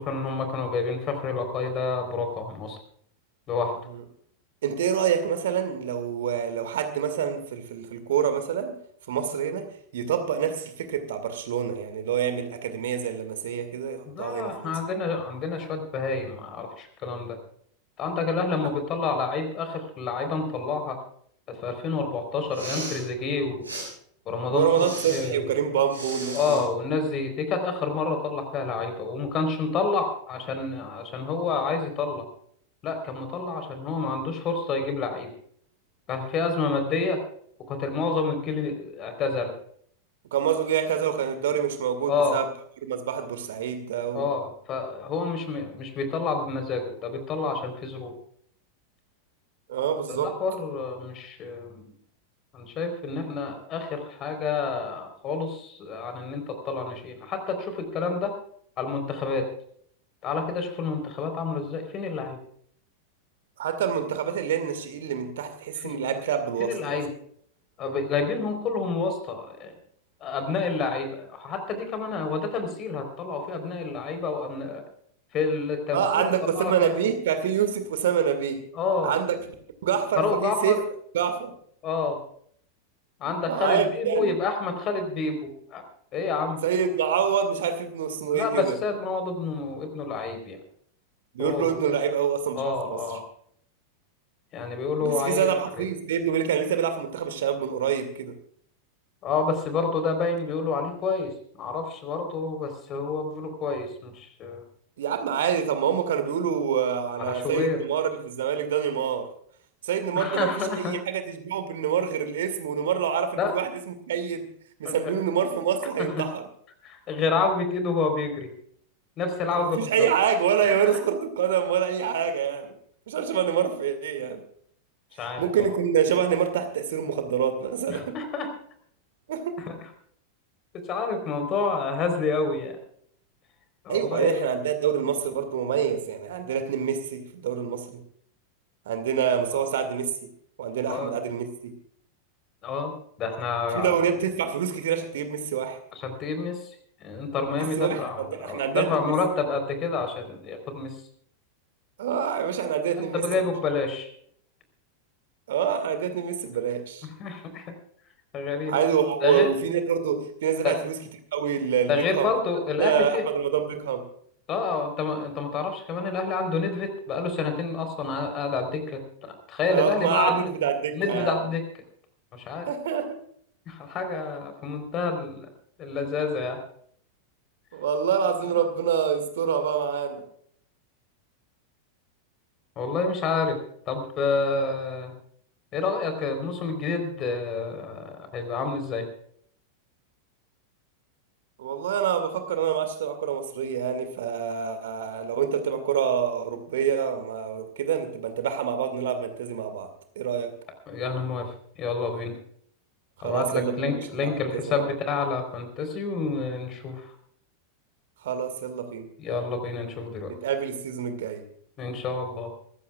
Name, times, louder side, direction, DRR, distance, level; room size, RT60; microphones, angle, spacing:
voice 1, 0.0-2.8 3.5-3.7 14.2-17.4 18.0-21.0 21.5-23.7 24.3-25.5 26.3-32.3 32.8-35.3 36.1-37.2 37.7-39.5 42.1-42.4 44.1-48.1 50.1-51.9 52.5-58.3 58.8-59.5 60.2-62.4 65.8-65.9 66.6-67.1 67.8-69.7 70.2-74.8 75.3-76.9 78.7-79.1 80.2-80.8 81.8-82.2 83.2-85.8 86.1-86.6 88.3-90.6 91.4-91.8 92.5-93.2 94.5-95.5 95.8-95.9 99.2-104.6 107.2-107.8 110.2-111.0 113.4-113.5 114.8-115.2 116.0-116.2 116.8-118.5 119.2-120.1 120.6-121.0 125.2-125.7 127.9-128.5 129.6-129.7 130.7-132.8 133.8-134.5 139.5-139.6 140.9-141.1 142.6-142.9 143.2-144.0 146.0-146.6 147.0-150.9 153.0-154.1 157.0-157.7 158.3-158.8 159.2-159.5 160.6-160.8 161.9-163.2 164.5-170.5 170.9-171.6 172.3-172.7 173.7-175.5 175.8-176.6 182.8-183.6 183.9-185.1 185.7-189.1 200.9-202.3 203.2-207.1 209.2-210.3 211.8-212.5, left 4 dB, 30° left, 7 dB, 4.1 m, -28 dB
voice 2, 4.6-8.8 9.1-9.7 9.9-14.7 24.5-26.6 40.3-42.5 42.8-44.2 49.7-50.3 63.6-67.0 75.9-78.6 79.0-79.3 79.8-80.8 81.1-81.5 83.5-84.3 86.6-88.8 91.3-93.0 95.0-98.4 105.0-109.3 109.8-110.5 110.8-114.4 114.8-116.4 119.5-122.7 123.1-124.4 125.4-128.2 129.3-129.6 133.9-137.9 138.9-140.1 140.6-141.7 143.7-145.8 147.5-149.1 152.0-153.2 155.5-157.1 158.7-161.0 161.3-162.3 162.8-164.0 169.7-171.4 172.7-173.2 177.7-180.2 191.6-199.9 200.2-200.5 203.2-204.9 208.2-209.1 210.3-211.4, right 8 dB, 60° right, 9 dB, 2.1 m, -26 dB
Respiratory sounds, 22.4-23.0 23.6-23.9 24.7-25.2 25.9-26.6, right 2 dB, 80° right, 6.2 m, -35 dB
25.5 x 15.5 x 2.4 m, 0.62 s
figure-of-eight pair, 90°, 0 cm